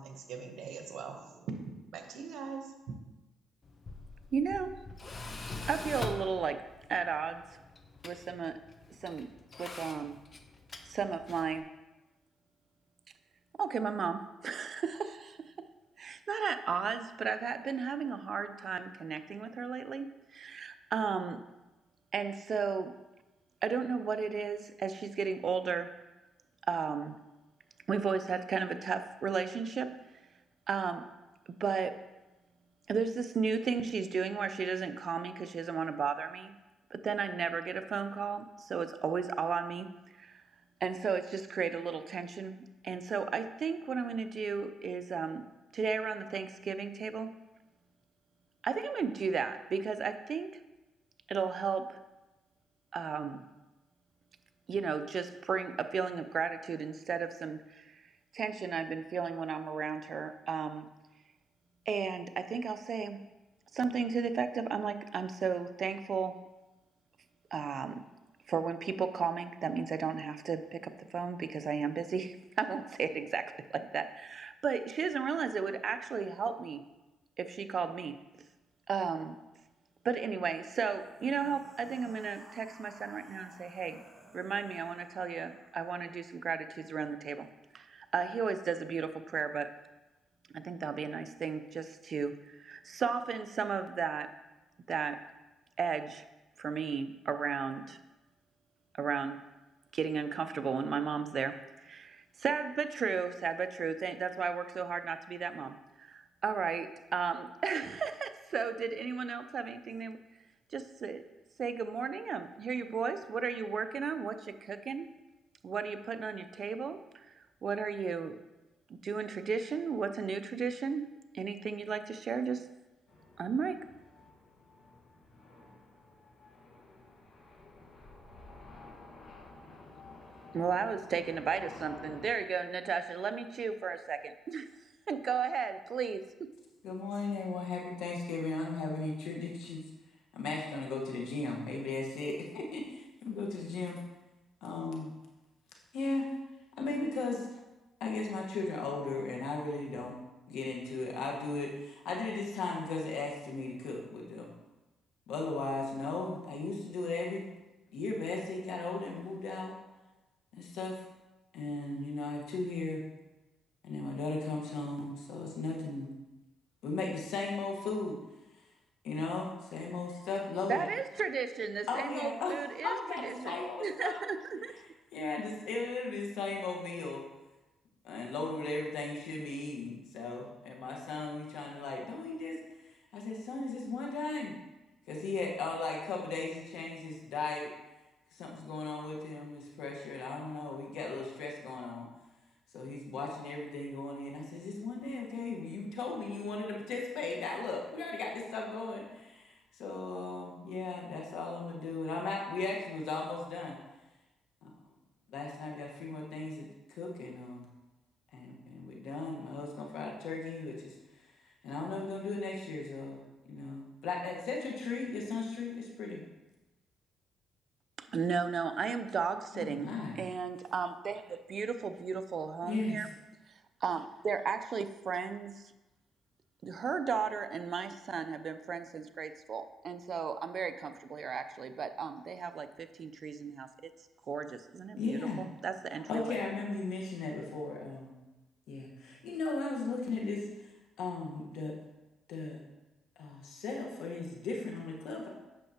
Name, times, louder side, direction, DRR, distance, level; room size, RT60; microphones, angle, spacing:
voice 1, 0.0-3.0, right 5 dB, 80° right, 5 dB, 1.0 m, -42 dB
Tools, 3.6-11.6, left 3 dB, 35° left, 0.7 m, -44 dB
voice 2, 4.3-4.8 5.7-7.6 8.0-8.6 9.0-9.3 9.6-10.2 10.9-11.7 13.6-15.4 16.0-21.4 22.1-23.0 23.6-25.9 26.7-27.2 27.9-30.0 30.7-31.1 31.5-32.0 32.9-36.5 36.9-39.9 40.2-40.4 40.8-45.5 45.7-47.3 48.6-50.6 51.3-52.0 52.9-53.4 54.7-58.0 58.3-60.9 61.9-63.2 63.7-66.4 67.5-68.0 68.5-76.8 77.4-78.2 78.9-79.4 80.0-84.0 84.3-87.5 87.7-89.8 90.5-94.3 94.9-95.2 95.8-96.2 96.6-98.0 99.0-99.4 99.9-110.2 110.7-111.2 111.6-115.1 115.6-117.0 117.6-118.4 118.9-121.1 121.3-122.6 123.4-123.9 130.5-134.7 135.1-136.5 170.7-173.5 173.8-174.7 218.0-223.1 223.8-225.6 226.6-233.9 234.3-236.4, right 6 dB, 50° right, 10 dB, 0.5 m, -34 dB
sound 1, 80.9-86.1, right 1 dB, 5° right, 1.4 m, -57 dB
sound 2, 123.1-132.3, left 2 dB, 55° left, 1.4 m, -53 dB
voice 3, 136.8-139.8 140.3-144.0 144.6-145.1 145.9-146.3 146.8-147.5 148.0-150.1 150.5-154.5 155.3-157.4 157.9-159.7 160.5-161.0 161.5-163.0 163.8-166.1 166.8-168.2 169.0-170.9 171.9-172.5 172.8-174.2 175.1-177.2 178.0-182.6 182.8-184.5 185.1-187.7 188.3-192.1 192.7-203.8 204.6-204.7 205.3-207.7 208.3-210.9 211.6-213.2 213.5-216.2 219.5-220.2 222.6-223.0 235.0-235.4 236.1-238.1 238.7-240.4 241.0-241.7 242.3-242.6 243.2-245.3, left 3 dB, 85° left, 0 dB, 1.4 m, -37 dB
8.6 x 6.5 x 2.9 m, 1.1 s
cardioid pair, 90°, 0 cm